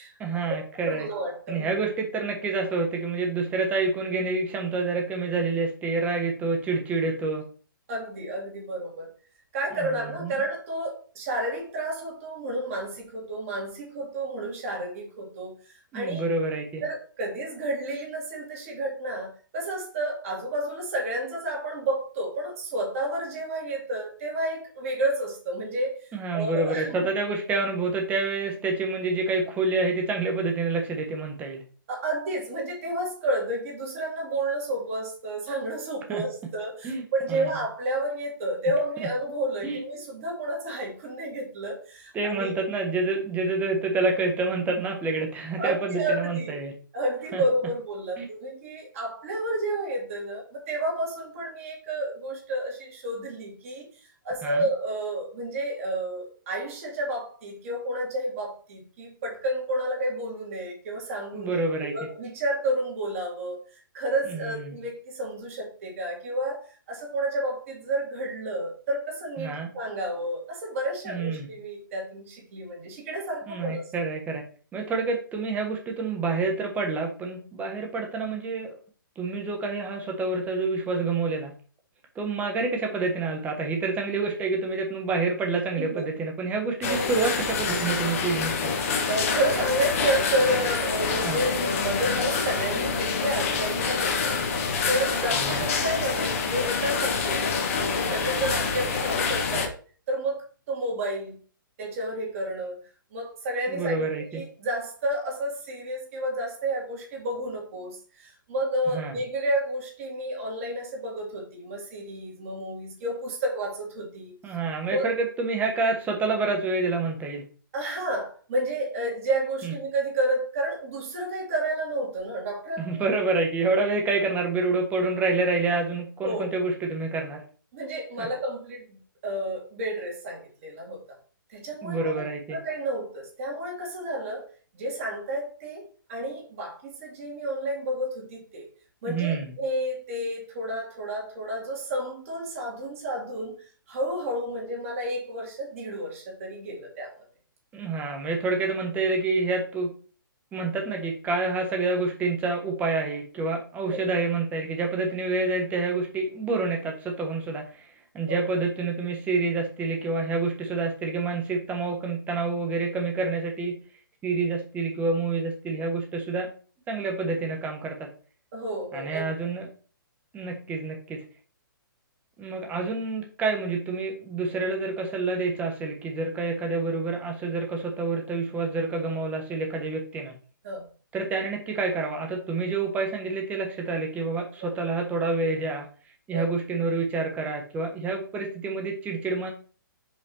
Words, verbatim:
हां, खरं असं आहे. मला पण वाटतं. ह्या गोष्टीत तर नक्कीच असं होतं, की म्हणजे दुसऱ्याचं ऐकून घेण्याची क्षमता जरा कमी झालेली असते. राग येतो, चिड-चिड येतो. अगदी, अगदी बरोबर. काय करणार ना, हां, कारण तो शारीरिक त्रास होतो म्हणून मानसिक होतो, मानसिक होतो म्हणून शारीरिक होतो आणि बरोबर आहे की. जर कधीच घडलेली नसेल तशी घटना, कसं असतं आजूबाजूला सगळ्यांचंच आपण बघतो, पण स्वतःवर जेव्हा येतं, तेव्हा एक वेगळंच असतं. म्हणजे हां, अ, बरोबर आहे. स्वतः त्या गोष्टी अनुभवतो त्यावेळेस त्याची म्हणजे जी काही खोली आहे ती चांगल्या पद्धतीने लक्षात येते म्हणता येईल. अ, अगदीच म्हणजे तेव्हाच कळतं, की दुसऱ्यांना बोलणं सोपं असतं, सांगणं सोपं असतं. पण जेव्हा हां. आपल्यावर येतं, तेव्हा मी अनुभवलं, की मी सुद्धा कोणाचं ऐकून नाही घेतलं ते आणि म्हणतात ना, ज्याचं ज्याचं जळतं त्याला कळतं म्हणतात ना आपल्याकडे त्या अगदी, पद्धतीने अगदी. म्हणता येईल. अगदी बरोबर बोललात तुम्ही, की आपल्यावर जेव्हा येतं ना, मग तेव्हापासून पण मी एक अ, गोष्ट अशी शोधली, की असं हां, अ, म्हणजे अ, आयुष्याच्या बाबतीत किंवा कोणाच्याही बाबतीत, की पटकन कोणाला काही बोलू नये किंवा सांगू नये बरोबर आहे किंवा की. विचार करून बोलावं. खरंच अ, हं. ती व्यक्ती समजू शकते का? किंवा असं कोणाच्या बाबतीत जर घडलं, तर कसं नीट हां. सांगावं? असं बऱ्याचशा हं. गोष्टी मी त्यातून शिकली म्हणजे शिकण्यासारखं पण नाही, खरं असतं. आहे, खरं आहे. म्हणजे थोडक्यात तुम्ही ह्या गोष्टीतून बाहेर तर पडला, पण बाहेर पडताना म्हणजे तुम्ही जो काही हा स्वतःवरचा जो विश्वास गमावलेला, तो माघारी कशा पद्धतीने आला आता ही तर चांगली गोष्ट आहे, की तुम्ही त्यातून बाहेर पडला चांगल्या पद्धतीनं. पण ह्या गोष्टीची सुरुवात कशा पद्धतीने तुम्ही केली नक्की? अ, खरं सांगायचं तर अ, हां. म्हणजे मदत मला सगळ्यांनी केली आहे आजूबाजूला. तर जास्त करून काय झालं, मी काय करते, एखादं जर आपल्याला काम करतायत, तर मग तो मोबाईल, त्याच्यावर हे करणं. मग सगळ्यांनी बरोबर आहे सांगितलं, की. की जास्त असं सीरियस किंवा जास्त ह्या गोष्टी बघू नकोस. मग अ, हां. वेगवेगळ्या गोष्टी मी ऑनलाईन असे बघत होती. मग सीरीज, मग मूव्हीज किंवा पुस्तक वाचत होती. हां, म्हणजे मग थोडक्यात तुम्ही ह्या काळात स्वतःला बराच वेळ दिला म्हणता येईल. हां, म्हणजे अ, ज्या हं. गोष्टी मी कधी करत कारण दुसरं काही करायला नव्हतं ना. डॉक्टरांनी बरोबर आहे की एवढा वेळ काय करणार? बिरुडं पडून राहिल्या-राहिल्या अजून हो, कोणकोणत्या गोष्टी तुम्ही करणार? म्हणजे मला कंप्लीट अ, बेड रेस्ट सांगितलेला होता. त्याच्यामुळे मला बरोबर आहे की. दुसरं काही नव्हतंच. त्यामुळे कसं झालं, जे सांगतायत ते आणि बाकीचं जे मी ऑनलाईन बघत होती ते. म्हणजे हं. हे, ते, थोडा, थोडा, थोडा जो समतोल साधून-साधून हळू म्हणजे मला एक वर्ष, दीड वर्ष तरी गेलं त्यामध्ये. हां, म्हणजे थोडक्यात म्हणता येईल की ह्यात म्हणतात ना, की काळ हा सगळ्या गोष्टींचा उपाय आहे किंवा हो, औषध आहे म्हणता येईल, की ज्या पद्धतीने वेळ जाईल त्या ह्या गोष्टी भरून येतात स्वतःहून सुद्धा. आणि ज्या हो. पद्धतीने तुम्ही सीरीज असतील किंवा ह्या गोष्टीसुद्धा असतील, की मानसिक तणाव कमी तणाव वगैरे कमी करण्यासाठी सीरीज असतील किंवा मूव्हीज असतील ह्या गोष्टीसुद्धा चांगल्या पद्धतीनं काम करतात. हो, हो. आणि अगदी. अजून नक्कीच, नक्कीच. मग अजून काय म्हणजे तुम्ही दुसऱ्याला जर का सल्ला द्यायचा असेल, की जर का एखाद्याबरोबर असं जर का स्वतःवरचा विश्वास जर का गमावला असेल एखाद्या व्यक्तीनं, हं. तर त्याने नक्की काय करावं? आता तुम्ही जे उपाय सांगितले ते लक्षात आले, की बाबा स्वतःला हा थोडा वेळ द्या. ह्या हं. गोष्टींवर विचार करा किंवा ह्या परिस्थितीमध्ये चिड-चिड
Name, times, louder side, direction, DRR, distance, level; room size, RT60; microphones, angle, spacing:
voice 1, 0.2-1.1 1.5-7.4 9.7-10.3 15.9-16.8 26.1-31.6 36.1-36.2 36.8-37.0 37.3-37.5 39.6-39.8 42.1-46.7 47.3-47.4 48.2-48.3 54.4-54.7 61.3-61.9 64.3-64.8 69.4-69.7 71.0-71.5 73.5-74.4 74.7-78.7 79.2-81.5 82.1-88.7 91.2-91.4 95.3-95.6 103.7-104.4 108.9-109.1 114.4-117.4 119.6-119.7 122.8-127.4 128.2-128.3 131.8-132.6 139.1-139.5 147.7-149.9 150.5-163.7 164.2-166.5 166.9-168.1 168.9-169.7 170.3-171.2 172.4-180.3 181.1-185.9 186.3-189.5, right 3 dB, 15° right, 2 dB, 1.2 m, -28 dB
voice 2, 0.9-1.8 7.9-9.1 9.5-16.3 16.8-26.0 26.3-27.1 31.9-42.6 45.6-46.6 46.9-53.9 54.2-63.6 63.9-66.6 66.9-73.9 85.7-86.0 86.9-87.1 89.1-94.4 94.9-99.7 100.1-100.4 100.7-101.4 101.8-102.8 103.1-104.1 104.3-114.3 114.9-115.1 117.7-123.1 126.2-126.5 127.7-131.0 131.5-132.2 132.5-134.5 134.8-135.8 136.1-138.6 139.0-143.6 143.9-147.1 153.8-154.1 158.3-158.5 168.5-169.3 180.6-180.9 184.6-184.7 186.3-186.5, right 1 dB, 40° right, -1 dB, 2.2 m, -30 dB
sound 1, 86.8-99.7, left 5 dB, 40° left, 1.0 m, -27 dB
5.2 x 4.8 x 4.2 m, 0.40 s
figure-of-eight pair, 125°, 12 cm